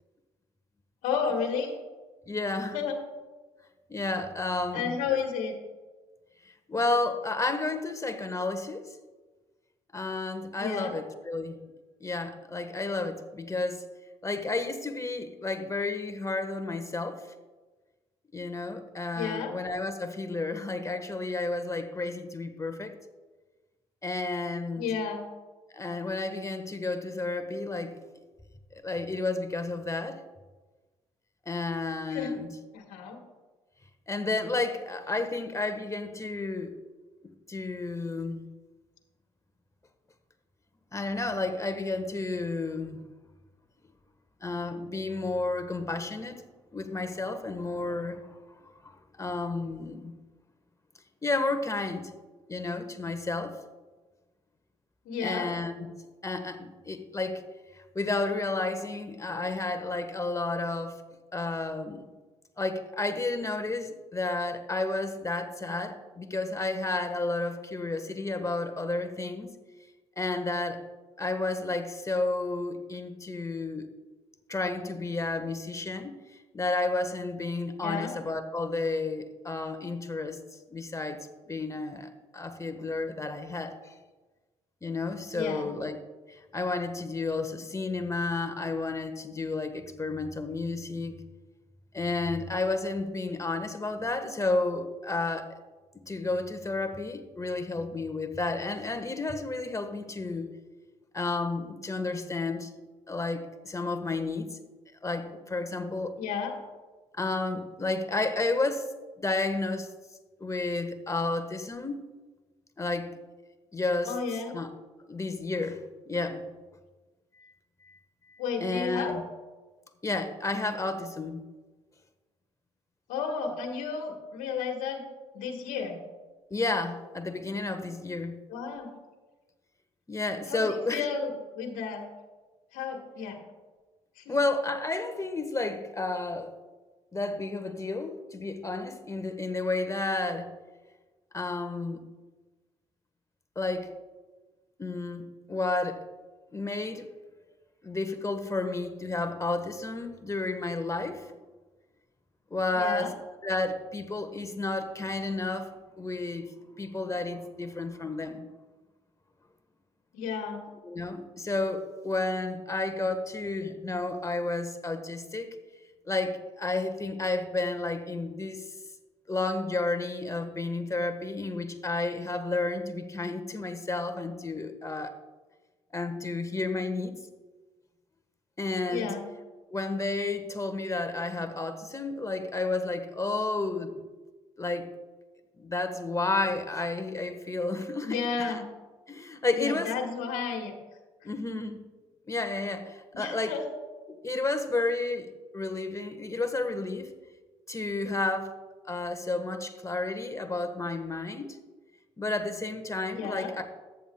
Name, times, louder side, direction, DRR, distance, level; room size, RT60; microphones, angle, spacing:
voice 1, 1.0-1.7 2.7-3.0 4.7-5.5 10.6-10.9 19.1-19.5 24.8-25.2 32.1-32.3 32.7-33.2 55.0-55.5 77.8-78.1 85.3-85.7 106.2-106.5 114.0-114.6 118.4-119.1 123.1-125.0 125.3-126.0 128.5-128.9 130.5-132.1 132.7-133.4 134.1-134.4 152.7-153.1 160.1-160.6 178.9-179.2 188.0-188.6 189.5-190.7 193.1-193.6 203.1-203.5, left 6 dB, 70° left, 3 dB, 1.5 m, -32 dB
voice 2, 2.3-2.8 3.9-4.9 6.4-8.8 9.9-11.6 12.0-13.8 14.2-17.2 18.3-22.9 24.0-24.8 25.7-27.9 28.7-30.2 31.4-32.5 34.1-36.7 37.5-38.4 40.9-43.0 44.4-46.4 46.7-48.4 48.8-48.9 49.2-50.1 51.2-52.1 52.5-53.5 55.2-55.7 56.2-57.4 57.7-61.0 61.3-62.1 62.6-69.5 70.2-70.8 71.2-73.9 74.5-76.1 76.5-80.4 80.7-83.9 84.8-86.0 86.3-91.2 91.9-95.5 96.1-100.5 101.1-102.7 103.1-104.5 105.0-106.1 107.2-108.9 109.2-109.9 110.4-112.0 112.8-113.1 113.7-114.1 114.5-114.7 115.1-116.4 117.4-117.5 117.8-118.0 118.3-119.2 120.0-121.4 126.5-128.3 130.1-131.1 134.3-136.5 137.1-140.5 141.3-142.0 143.5-143.9 144.8-146.0 146.5-147.1 147.8-151.3 152.5-153.1 153.4-156.5 156.8-158.4 160.8-165.5 166.0-168.7 169.3-175.2 175.9-177.2 178.6-179.1 179.7-183.9 184.6-184.9 185.6-188.2 188.5-188.6 189.1-189.9 191.2-191.8 192.3-193.5 194.1-197.1 197.7-198.5 198.9-201.6 202.2-203.6, left 3 dB, 20° left, 8 dB, 1.4 m, -31 dB
14.0 x 9.2 x 2.3 m, 1.3 s
hypercardioid pair, 50°, 14 cm